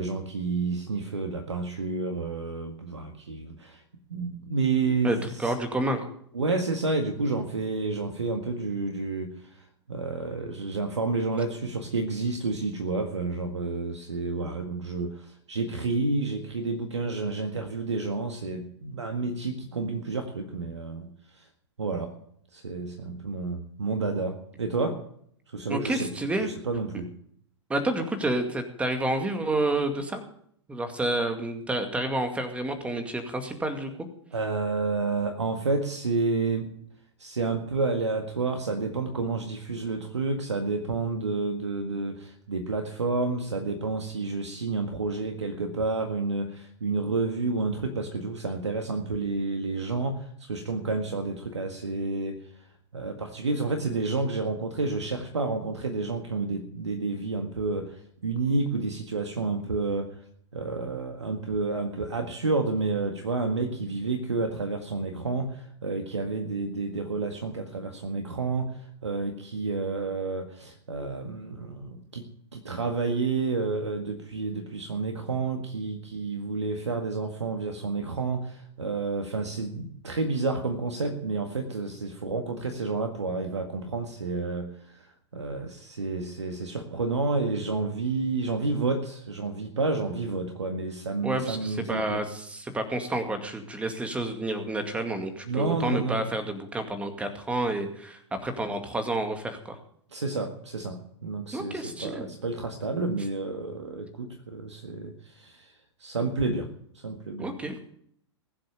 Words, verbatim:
Les gens qui sniffent de la peinture, heu, enfin qui mais Ouais, des trucs hors du commun, quoi. ouais, c'est ça et du coup, j'en fais j'en fais un peu du du heu, j'informe les gens là-dessus, sur ce qui existe aussi, tu vois? Enfin, genre, heu, c'est voilà, donc je j'écris j'écris des bouquins, j'in j'interviewe des gens, c'est, bah, un métier qui combine plusieurs trucs, mais heu, voilà, c'est c'est un peu mon mon dada. Et toi? Parce que c'est vrai que Ok, je sais je sais stylé. pas non plus. Mais attends, du coup, t'es- t'es- t'arrives à en vivre euh, de ça? Genre, ça, t'a- t'arrives à en faire vraiment ton métier principal, du coup? Euh, en fait, c'est c'est un peu aléatoire. Ça dépend de comment je diffuse le truc. Ça dépend de, de, de- des plateformes. Ça dépend si je signe un projet quelque part, une une revue ou un truc, parce que du coup, ça intéresse un peu les les gens. Parce que je tombe quand même sur des trucs assez euh, particulier, parce qu'en fait, c'est des gens que j'ai rencontrés. Je cherche pas à rencontrer des gens qui ont eu des, des, des vies un peu euh, uniques ou des situations un peu, euh, euh, un peu, un peu absurdes, mais euh, tu vois, un mec qui vivait que à travers son écran, euh, qui avait des, des, des relations qu'à travers son écran, euh, qui, euh, euh, qui, qui travaillait euh, depuis, depuis son écran, qui, qui voulait faire des enfants via son écran. Euh, Enfin, c'est très bizarre comme concept, mais en fait, il faut rencontrer ces gens-là pour arriver à comprendre. C'est euh, euh, c'est c'est- c'est surprenant et j'en vis, j'en vivote. J'en vis pas, j'en vivote, quoi. Mais ça me, Ouais, ça parce que c'est me, ça pas, me... c'est pas constant, quoi. Tu, tu laisses les choses venir naturellement. Donc, tu peux Non, autant non, ne non. pas faire de bouquin pendant quatre ans et après, pendant trois ans, en refaire, quoi. C'est ça, c'est ça. Donc, c'est Ok, c'est pas, stylé. c'est pas ultra stable, mais euh, écoute, euh, c'est, ça me plaît bien. Ça me plaît bien. Ok.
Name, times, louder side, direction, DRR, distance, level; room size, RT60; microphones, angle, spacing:
voice 1, 0.0-3.8 4.1-5.5 6.3-21.5 21.8-22.1 22.5-25.0 25.5-26.1 26.4-27.1 34.3-36.7 37.2-60.2 60.5-92.2 95.5-96.2 100.1-107.5, right 3 dB, 70° right, 5 dB, 1.8 m, -30 dB
voice 2, 5.0-6.0 25.7-26.5 27.7-30.2 30.7-33.9 91.2-99.8 101.5-102.3 107.4-107.8, right 2 dB, 10° right, 7 dB, 2.2 m, -29 dB
21.0 x 7.7 x 6.7 m, 0.66 s
figure-of-eight pair, 105°, 15 cm